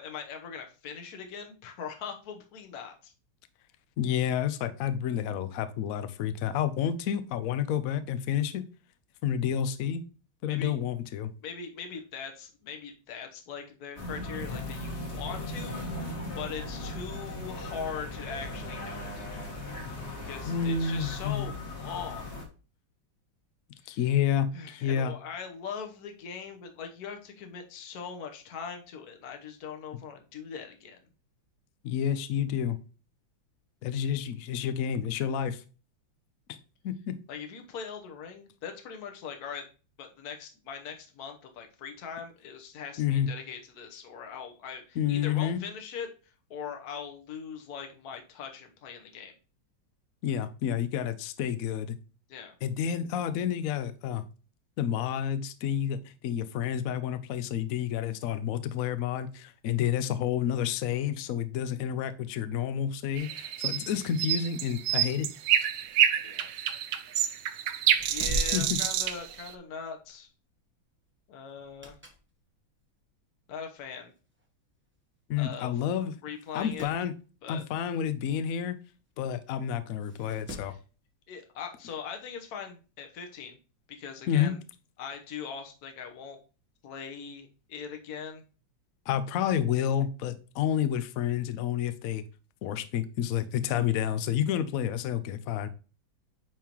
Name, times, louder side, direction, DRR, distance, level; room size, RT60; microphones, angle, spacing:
voice 1, 0.0-3.1 10.5-10.7 11.4-16.0 16.4-19.3 20.2-22.3 23.8-24.1 24.5-31.0 37.3-39.7 40.0-49.3 52.3-52.5 66.2-66.5 68.1-70.3 71.3-72.0 73.5-74.1 75.4-75.7 76.2-76.9 77.4-77.6 80.6-80.8 81.3-83.6 83.9-84.6 85.0-86.4 86.8-88.4, left 6 dB, 55° left, 4 dB, 1.4 m, -41 dB
voice 2, 4.0-8.6 9.2-10.0 10.4-11.3 20.5-21.5 23.9-25.1 31.8-32.8 33.8-35.6 36.8-37.2 43.0-43.3 45.0-45.6 50.2-51.9 52.6-54.2 54.8-65.3 68.5-68.8 75.3-76.2 76.5-77.1 77.5-78.8 79.2-80.7 84.3-84.5 89.1-92.2 92.6-95.7, left 9 dB, 75° left, 12 dB, 0.8 m, -29 dB
sound 1, 14.0-22.4, left 2 dB, 35° left, 1.5 m, -38 dB
sound 2, 63.2-69.5, right 10 dB, 80° right, 1.4 m, -28 dB
sound 3, 65.5-67.3 67.8-69.6 70.0-70.2 71.5-72.3 72.8-72.9 73.8-73.9 74.1-74.2 74.4-74.5 75.4-75.5 75.9-76.0 76.3-77.0 78.9-79.0 80.0-80.8 82.1-82.2, equal, 15° right, 0.5 m, -41 dB
9.2 x 3.7 x 2.9 m, 0.35 s
omnidirectional pair, 2.2 m